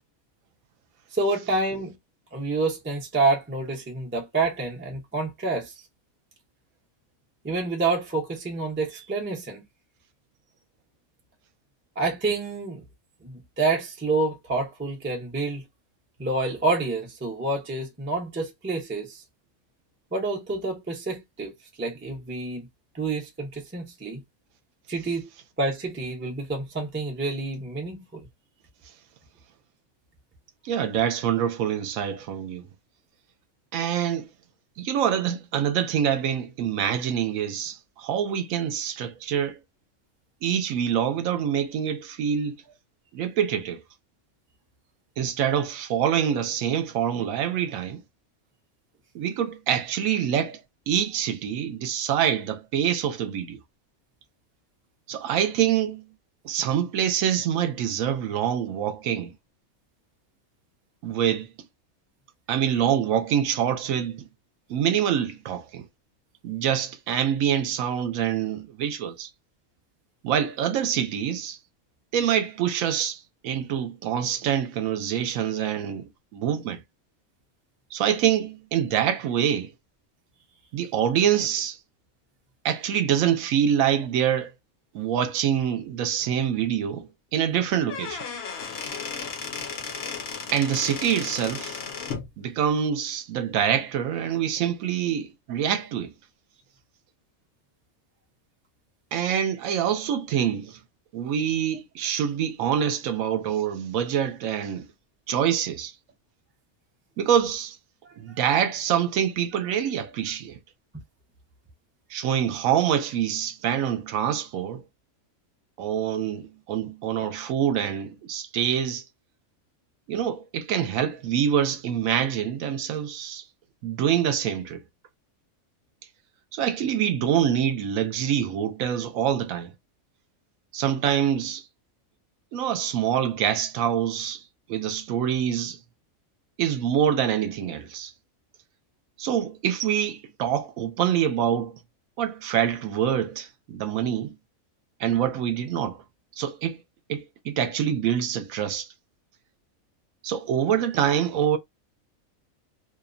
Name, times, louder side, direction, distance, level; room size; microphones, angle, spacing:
voice 1, 1.1-2.0 2.3-5.7 7.4-9.6 12.0-12.8 13.2-15.6 16.2-19.2 20.1-22.7 22.9-24.2 24.9-25.3 25.6-28.3 108.0-108.4, right 3 dB, 15° right, 0.4 m, -28 dB
voice 2, 30.6-32.7 33.7-34.3 34.8-39.6 40.4-42.6 43.1-43.8 45.2-48.0 49.1-50.6 50.9-53.6 55.1-56.0 56.4-59.3 61.0-61.5 62.5-64.2 64.7-65.9 66.4-69.3 70.2-71.6 72.1-76.8 77.9-79.7 80.7-81.8 82.6-84.5 84.9-88.2 90.5-91.8 92.4-96.1 99.1-100.8 101.1-104.9 105.3-105.9 107.2-107.8 108.2-110.6 112.1-114.8 115.8-119.0 120.1-123.4 123.8-124.8 126.5-129.7 130.7-131.6 132.5-134.4 134.7-135.8 136.6-138.1 139.2-141.7 142.2-144.3 145.0-146.0 146.4-146.8 147.1-148.9 150.2-151.6, right 9 dB, 75° right, 0.9 m, -25 dB
Squeak / Wood, 87.7-92.3, left 5 dB, 55° left, 0.8 m, -34 dB
2.7 x 2.0 x 2.5 m
omnidirectional pair, 1.5 m